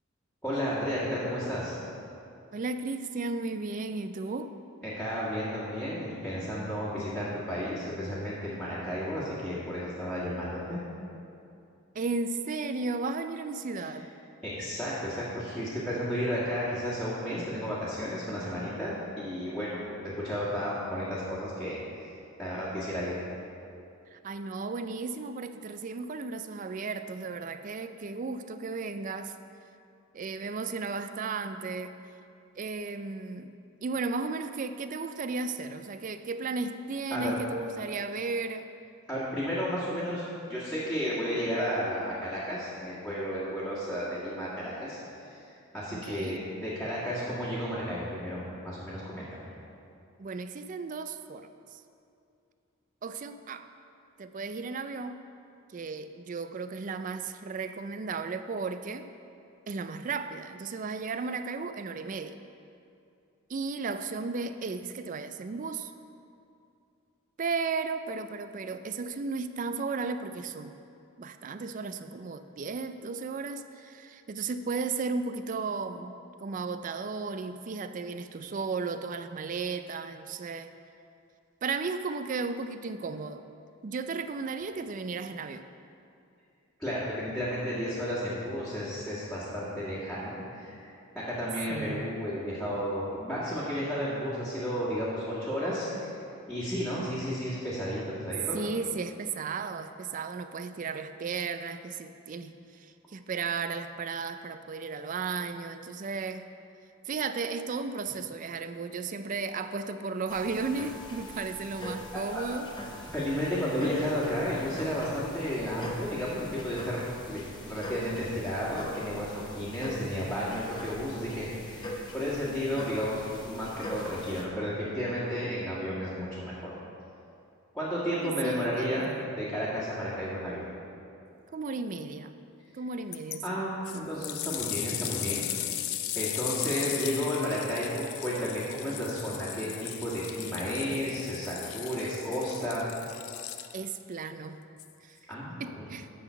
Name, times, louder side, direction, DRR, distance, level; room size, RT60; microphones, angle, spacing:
voice 1, 0.4-1.8 4.8-10.8 14.4-21.8 22.4-23.2 37.1-37.4 39.1-40.2 40.5-45.4 45.7-49.5 86.8-96.1 96.5-98.7 112.1-112.5 113.1-126.7 127.7-130.6 133.4-135.5 136.1-142.8 145.3-145.9, equal, 5° left, -12 dB, 1.7 m, -32 dB
voice 2, 2.5-4.5 11.9-14.1 24.1-29.3 30.1-32.0 32.6-33.5 33.8-38.7 45.9-46.4 50.2-51.8 53.0-53.7 54.2-55.2 55.7-59.1 59.7-62.4 63.5-65.9 67.4-70.7 71.2-80.7 81.6-83.5 83.8-85.6 91.7-92.1 98.5-106.5 107.1-112.7 128.2-129.2 131.5-132.3 132.7-133.6 143.7-144.6 145.0-145.2 145.6-146.1, right 4 dB, 40° right, 10 dB, 0.3 m, -35 dB
sound 1, 110.3-124.5, left 1 dB, 20° left, 0.7 m, -42 dB
sound 2, 133.1-133.4 133.8-144.0 144.8-144.9, left 12 dB, 85° left, 0.4 m, -36 dB
10.5 x 3.8 x 6.8 m, 2.5 s
head